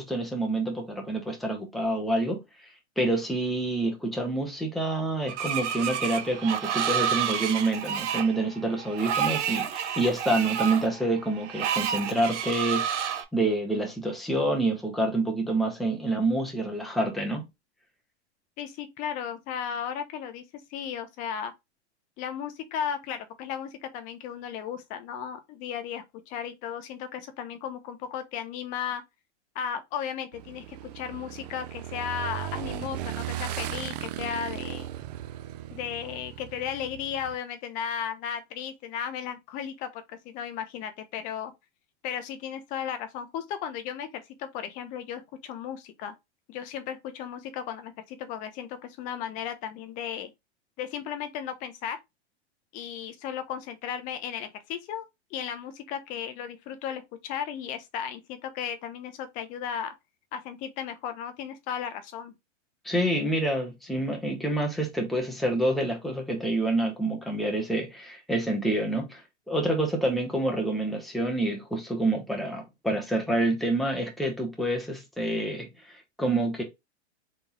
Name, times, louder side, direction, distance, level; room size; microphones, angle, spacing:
voice 1, 0.0-2.4 3.0-17.4 62.8-69.2 69.5-76.6, right 2 dB, ahead, 0.8 m, -27 dB
Screech, 5.3-13.2, right 8 dB, 80° right, 1.0 m, -30 dB
voice 2, 18.6-21.5 22.2-29.0 29.5-34.9 35.7-41.5 42.0-46.1 46.5-50.3 50.8-52.0 52.7-55.0 55.3-59.9 60.3-62.3, left 8 dB, 25° left, 0.5 m, -35 dB
Motorcycle / Engine, 30.3-37.4, right 12 dB, 35° right, 0.4 m, -37 dB
3.8 x 3.4 x 2.9 m
hypercardioid pair, 145°, 35 cm